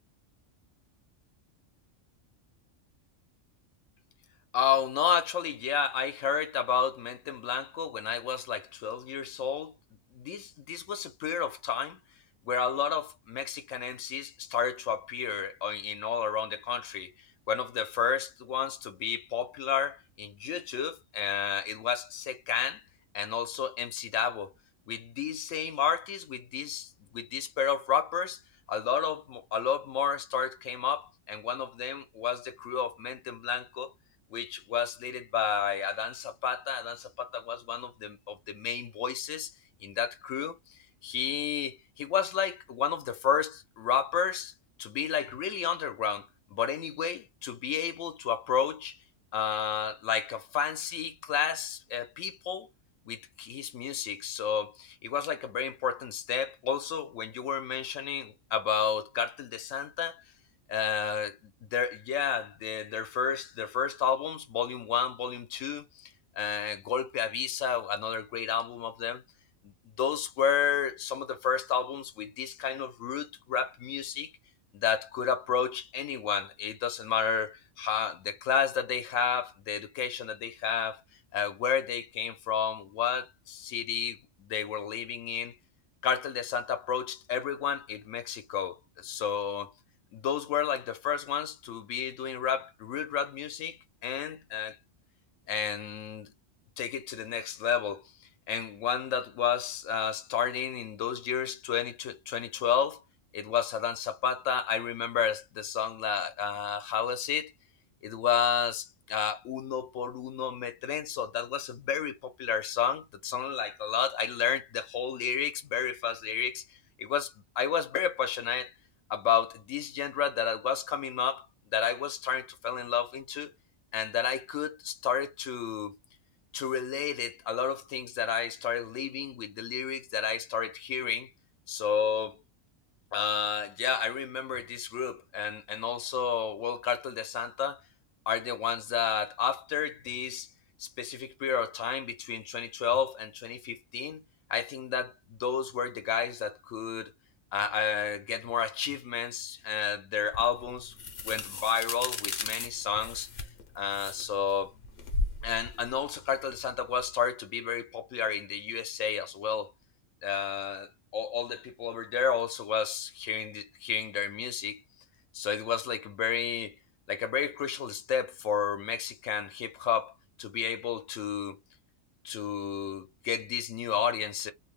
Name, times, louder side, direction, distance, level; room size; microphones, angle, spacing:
voice 1, 4.5-9.7 10.1-12.0 12.4-17.1 17.5-22.8 23.1-24.5 24.9-28.4 28.7-33.9 34.3-39.5 39.8-40.6 41.0-44.5 44.8-49.0 49.3-52.7 53.1-60.2 60.7-61.4 61.7-69.2 69.6-74.3 74.7-81.0 81.3-85.5 86.0-89.7 90.1-94.8 95.5-96.3 96.8-98.0 98.5-103.0 103.3-107.5 108.0-116.6 117.0-118.7 119.1-121.5 121.7-123.5 123.9-126.0 126.5-131.3 131.7-132.4 133.1-137.8 138.3-140.5 140.8-144.2 144.5-147.1 147.5-150.9 151.2-153.5 153.7-154.7 155.4-159.7 160.2-164.8 165.3-166.7 167.1-170.1 170.4-171.6 172.2-174.5, left 8 dB, 80° left, 1.0 m, -31 dB
sound 1, 150.3-157.1, left 4 dB, 60° left, 0.8 m, -36 dB
2.8 x 2.0 x 3.1 m
omnidirectional pair, 1.3 m